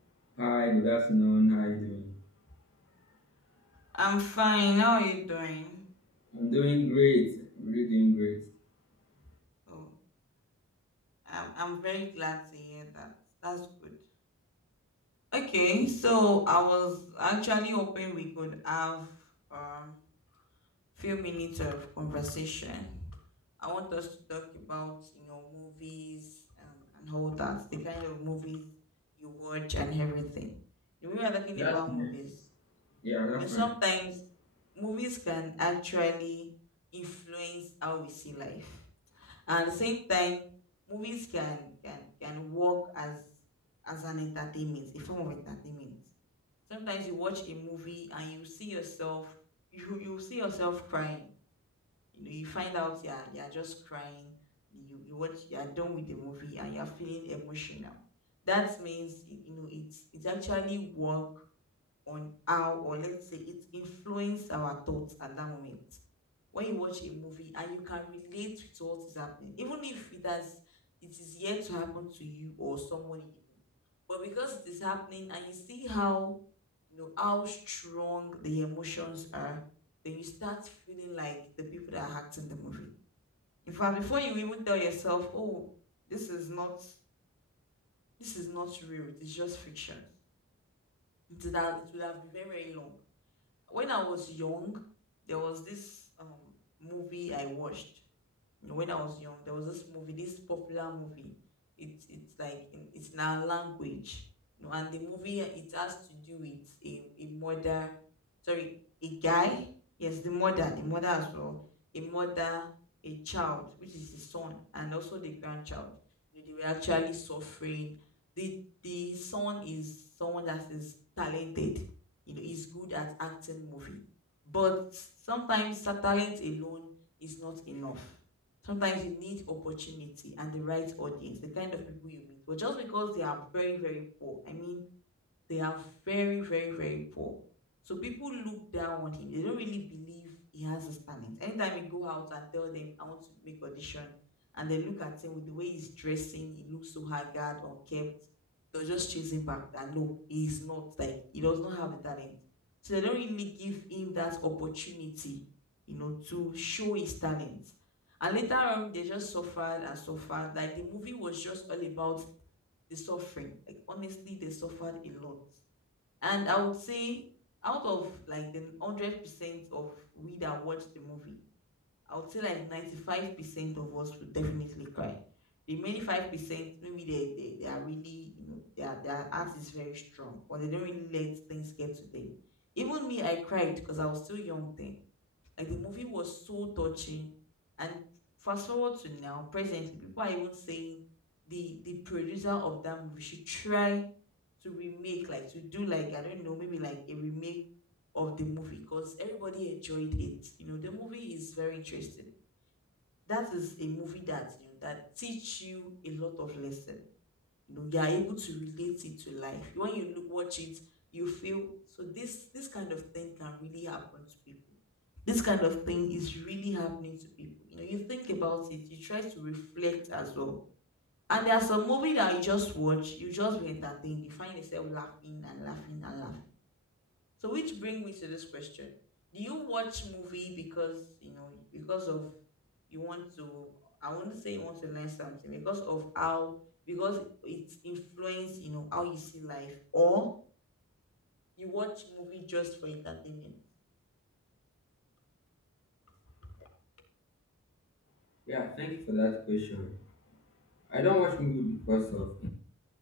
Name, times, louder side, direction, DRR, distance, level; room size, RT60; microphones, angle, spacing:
voice 1, 0.4-2.1 6.3-8.4 31.6-32.1 33.0-33.6 248.5-249.9 250.9-252.5, left 2 dB, 50° left, -4 dB, 2.2 m, -28 dB
voice 2, 3.9-5.8 9.7-9.9 11.2-13.1 13.4-13.9 15.3-19.1 19.5-20.0 21.0-23.1 23.6-26.2 26.6-27.6 27.8-28.6 29.2-30.5 31.0-32.3 33.3-34.2 34.7-36.5 36.9-38.8 39.2-40.5 40.9-43.2 43.8-45.9 46.7-49.3 49.7-51.2 52.2-54.3 54.7-57.9 58.4-59.8 60.2-61.2 62.1-65.8 66.5-70.5 71.1-73.3 74.1-76.3 76.9-79.6 80.0-81.4 81.7-82.9 83.7-85.6 86.1-86.9 88.2-90.0 91.3-92.9 93.7-94.8 95.3-96.5 96.8-97.8 98.6-101.3 101.8-104.2 104.6-107.9 108.5-108.7 109.0-109.7 110.0-111.5 111.9-112.7 113.0-115.9 116.3-117.9 118.4-118.5 118.8-119.9 120.2-120.9 121.2-121.7 122.3-124.0 124.4-126.9 127.2-128.1 128.6-134.8 135.5-137.3 137.9-144.1 144.5-148.1 148.7-152.3 152.8-155.4 155.9-157.6 158.2-162.2 162.9-165.3 166.2-167.2 167.6-171.4 172.1-175.1 175.7-182.3 182.8-184.9 185.6-187.3 187.8-188.0 188.4-191.0 191.5-194.0 194.6-197.6 198.1-200.3 200.6-202.2 203.3-207.0 207.7-210.7 211.1-211.7 212.0-214.2 215.3-217.1 217.7-220.5 221.3-226.4 227.4-228.9 229.3-232.3 232.9-233.7 234.0-236.5 236.9-237.6 237.8-240.3 241.6-243.5, left 2 dB, 75° left, 2 dB, 4.8 m, -35 dB
15.0 x 6.9 x 7.4 m, 0.41 s
head